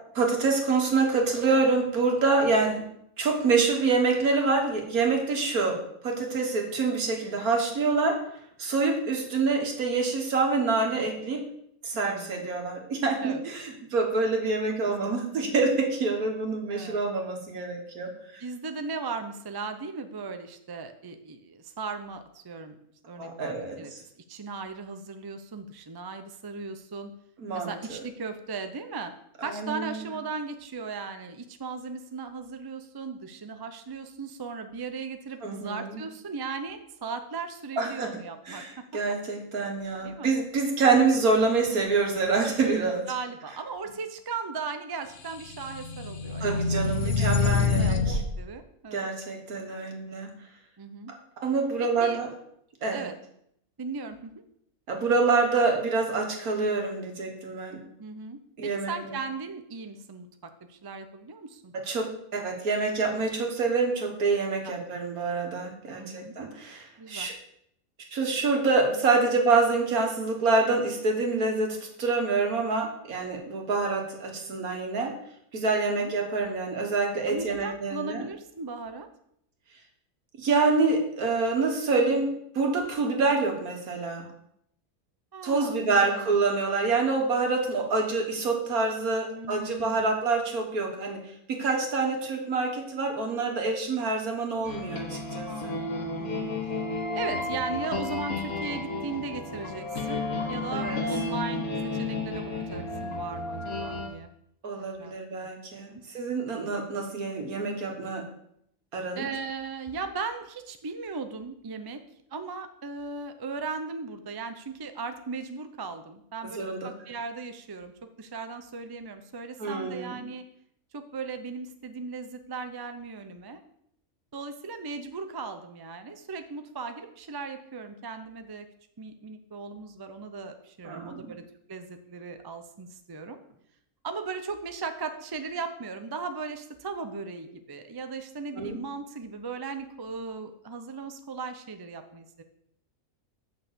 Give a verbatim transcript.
Patates konusuna katılıyorum. Burada, yani, çok meşhur bir yemekleri var. Ye yemek de şu: patatesi tüm bir şekilde haşlıyorlar, soyup üstüne, işte, yeşil soğan ve nane ekleyip servis ediyorlar. Yani, Evet. bö böyle bir yemek olmaması gerekiyor ve bunun meşhur Evet. olmaması gerekiyor. Bizde de ne var mesela, değil mi? Böyle, işte, i i sarma atıyorum, işte, A, örnek vermek evet. gerekirse, içini ayrı hazırlıyorsun, dışını ayrı sarıyorsun. Mesela içli Mantı. köfte, değil mi? Kaç tane Aynen öyle. aşamadan geçiyor yani. İç malzemesini hazırlıyorsun, dışını haşlıyorsun, sonra bir araya Hı getirip hı. kızartıyorsun. Yani saatler sürebiliyor onu yapmak. Gerçekten Değil ya. mi? Biz biz kendimizi zorlamayı seviyoruz herhâlde birazcık. Galiba ama ortaya çıkan da, hani, gerçekten bir şaheser oluyor Tabii yani. canım, Yemeklerin mükemmel güzel yemek. olmaları. Evet. Gerçekten öyle. Hı hı. A ama Peki buralarda Evet. Evet, dinliyorum. Hı hı. ya, buralarda biraz aç kalıyorum diyecektim ben. Hı hı. Peki sen Yemek kendin iyi misin mutfakta? Bir şeyler yapabiliyor musun? A, çok Evet, yemek yapmayı çok severim. Çok da iyi yemek Güzel. yaparım bu arada Hı hı. gerçekten. Güzel. Ş şu şurada sadece bazı imkânsızlıklardan istediğim lezzeti tutturamıyorum ama, yani, bu baharat açısından yine güzel Hı yemek hı. yaparım, yani, özellikle et Ama neler yemeklerini. kullanabilirsin baharat? Yani, eee, nasıl söyleyeyim? Burada pul biber yok mesela. Toz Ha, biber anladım. kullanıyorlar. Yani o baharatın o acı, isot tarzı acı Hımm. baharatlar çok yok. Hani, birkaç tane Türk marketi var. Onlara da erişim her zaman olmuyor açıkçası. Evet, yani ya o zaman Türkiye'ye gittiğinde getireceksin ya da Evet. online seçeneklere bakacaksın var mı acaba diye. Güzel. Olabilir belki. Sizin na na nasıl ye yemek yapma Eee, aranız? ya, ben hiç bilmiyordum yemek ama, eee, öğrendim burada. Yani, çünkü artık mecbur kaldım. Ben, böyle, Zorunda. ufak bir yerde yaşıyorum. Çok dışarıdan söyleyemiyorum. Söylesem de, Hımm. yani, çok, böyle, benim istediğim lezzetler gelmiyor önüme. Dolayısıyla mecbur kaldım, yani. Sürekli mutfağa girip bir şeyler yapıyorum. Kendime de küçük mi minik bir oğlumuz var, ona da pişiriyorum. O da, böyle, A! Türk lezzetleri alsın istiyorum. Ama böyle çok meşakkatli şeyleri yapmıyorum. Daha böyle, işte, tava böreği gibi ya da, işte, ne bileyim, Hı. mantı gibi böyle, hani, ko ııı, hazırlaması kolay şeyleri yapmayı seviyorum.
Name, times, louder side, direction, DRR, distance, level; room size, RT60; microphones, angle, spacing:
voice 1, 0.1-2.8 3.2-8.2 8.6-11.5 11.8-18.4 23.2-24.0 27.4-28.0 29.4-30.0 35.4-36.0 37.8-38.1 38.5-43.1 46.4-48.2 48.9-50.3 51.4-52.3 52.8-53.1 54.9-57.8 58.6-59.2 61.8-67.3 68.1-75.2 75.5-78.3 80.4-84.3 85.4-91.2 91.5-95.7 100.7-101.0 104.6-108.3 108.9-109.3 116.6-116.9 119.6-120.2 130.8-131.3 138.6-138.8, right 3 dB, 80° right, 2 dB, 2.0 m, -26 dB
voice 2, 11.9-12.5 13.2-13.4 16.7-17.0 18.4-22.8 23.0-23.9 24.3-27.1 27.5-29.1 29.4-38.6 38.9-39.0 40.0-40.3 43.1-49.1 50.8-51.1 51.8-52.2 52.9-53.1 53.8-54.4 58.0-61.7 64.6-64.7 66.0-66.3 67.0-67.3 75.7-76.1 77.3-79.1 85.3-86.4 89.3-90.1 95.5-96.7 97.1-104.3 105.0-105.1 105.4-105.5 105.9-106.0 109.1-112.0 112.3-117.9 118.2-120.4 120.9-123.6 124.3-128.7 129.0-131.4 131.7-133.4 134.0-142.4, right 4 dB, 35° right, 7 dB, 0.4 m, -37 dB
sound 1, 45.3-48.3, left 4 dB, 60° left, 1.2 m, -26 dB
sound 2, 94.7-104.1, left 3 dB, 75° left, 1.8 m, -32 dB
6.5 x 6.3 x 6.8 m, 0.72 s
omnidirectional pair, 1.5 m